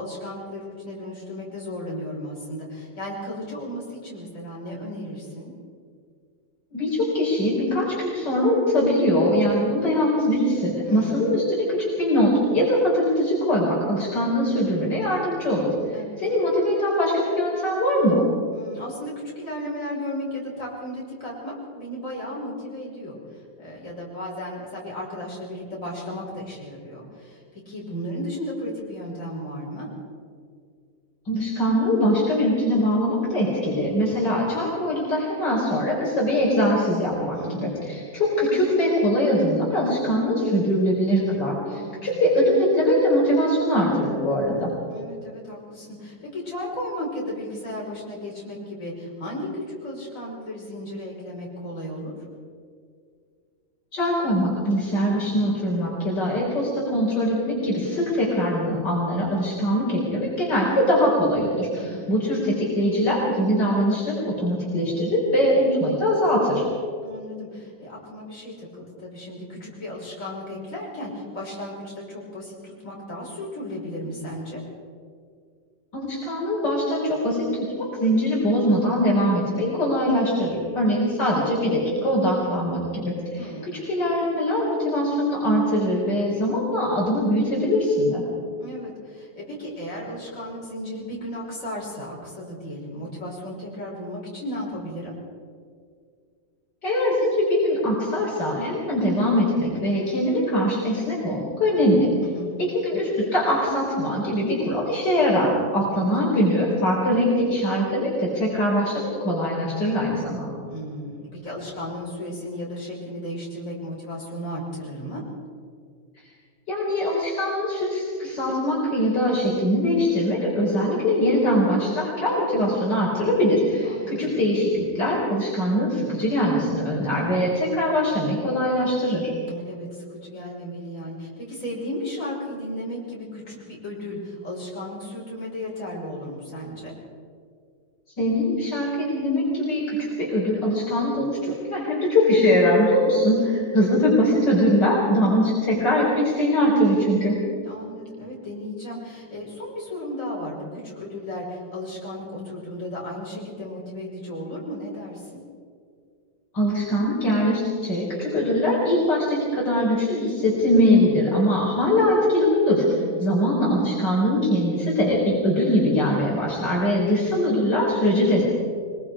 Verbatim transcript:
Alışkanlıkları rutine dönüştürmekte zorlanıyorum aslında. Yani kalıcı olması için mesela ne önerirsin? Birçok kişi birkaç gün sonra unutabiliyor. Yani bunda yalnız değilsin. Masanın Hımm. üstüne küçük bir not ya da hatırlatıcı koymak alışkanlığı sürdürmene yardımcı olur. Evet. Seni motive eden başka bir yöntem var mı? Imm, aslında küçük ilerlemeler görmek ya da takvimde tik atmak beni bayağı motive ediyor. Eee, ya da bazen mesela bir arkadaşla birlikte başlamak da işe yarıyor. Peki bunların dışında pratik bir yöntem var mı? Alışkanlığı başka bir rutine bağlamak da etkili. Mesela çay koyduktan hemen sonra kısa bir egzersiz yapmak gibi. Hımm. Çok küçük ve kolay adımlar alışkanlığı sürdürülebilir kılar. Küçük bir ödül eklemek de motivasyonu artırır bu arada. Evet, evet, haklısın. Peki çay koymak ya da bilgisayar başına geçmek gibi hangi küçük alışkanlıkları zincire eklemek kolay olur? Çay koymak, bilgisayar başına oturmak ya da e-posta kontrol etmek gibi sık tekrarlanan anlara alışkanlık eklemek genellikle daha kolay olur. Bu Hımm. tür tetikleyiciler yeni davranışları otomatikleştirir ve unutmayı da azaltır. Anladım. E, aklıma bir şey takıldı tabii şimdi. Küçük bir alışkanlık eklerken başlangıçta çok basit tutmak daha sürdürülebilir mi sence? Alışkanlığı başta çok basit tutmak zinciri bozmadan devam etmeyi kolaylaştırır. Örneğin sadece bir dakika odaklanmak gibi. Hımm. Küçük ilerlemeler motivasyonunu artırır ve zamanla adımı büyütebilirsin de. Evet. E, peki eğer alışkanlık zinciri bir gün aksarsa, aksadı diyelim, motivasyonu tekrar bulmak için ne yapabilirim? Eğer zincir bir gün aksarsa hemen devam etmek ve kendine karşı esnek olmak önemli. Hı hı. İki gün üst üste aksatma gibi bir kural işe yarar. Evet. Atlanan günü farklı renkle işaretlemek de tekrar başlamayı kolaylaştırır aynı zamanda. Hımm. Peki alışkanlığın süresini ya da şeklini değiştirmek motivasyonu arttırır mı? Yani alışkanlığın süresini kısaltmak ya da şeklini değiştirmek özellikle yeniden başlarken motivasyonu artırabilir. Küçük Anladım. değişiklikler alışkanlığın sıkıcı gelmesini önler ve tekrar başlamayı kolaylaştırır. E, evet, sıkıcı gelmemeli yani. Peki sevdiğin bir şarkıyı dinlemek gibi küçük bir ödül alışkanlık sürdürmede yeterli olur mu sence? Sevdiğin bir şarkıyı dinlemek gibi küçük bir ödül alışkanlık oluştururken hem de çok işe yarar biliyor musun? Hızlı ve basit ödüller davranışı tekrar etme isteğini artırır çünkü. Anladım. Evet, deneyeceğim. Eee, son bir sorum daha var. Bu küçük ödüller alışkanlık oturduğunda da aynı şekilde motive edici olur mu? Ne dersin? Alışkanlık yerleştikçe küçük ödüller ilk baştaki kadar güçlü hissettirmeyebilir ama hala etkili olur. Hımm. Zamanla alışkanlığın kendisi de bir ödül gibi gelmeye başlar ve dışsal ödüller süreci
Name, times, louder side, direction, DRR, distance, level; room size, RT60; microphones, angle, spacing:
voice 1, 0.0-5.5 10.8-11.4 15.9-16.2 18.5-29.9 37.3-37.8 41.7-42.2 44.9-52.1 61.7-62.1 67.0-74.6 83.4-83.8 88.6-95.1 102.2-102.5 105.7-106.1 110.7-115.2 123.8-124.2 129.5-136.9 147.6-155.4 162.9-163.2, left 1 dB, 45° left, -4 dB, 6.0 m, -35 dB
voice 2, 6.7-15.7 16.2-18.2 31.3-41.6 42.0-44.7 53.9-61.7 62.1-66.6 75.9-83.1 83.9-88.2 96.8-102.1 102.8-110.5 116.7-129.3 138.2-147.4 156.5-162.8 163.2-168.4, equal, 65° left, -4 dB, 4.7 m, -22 dB
24.0 x 22.0 x 4.9 m, 2.1 s
omnidirectional pair, 2.0 m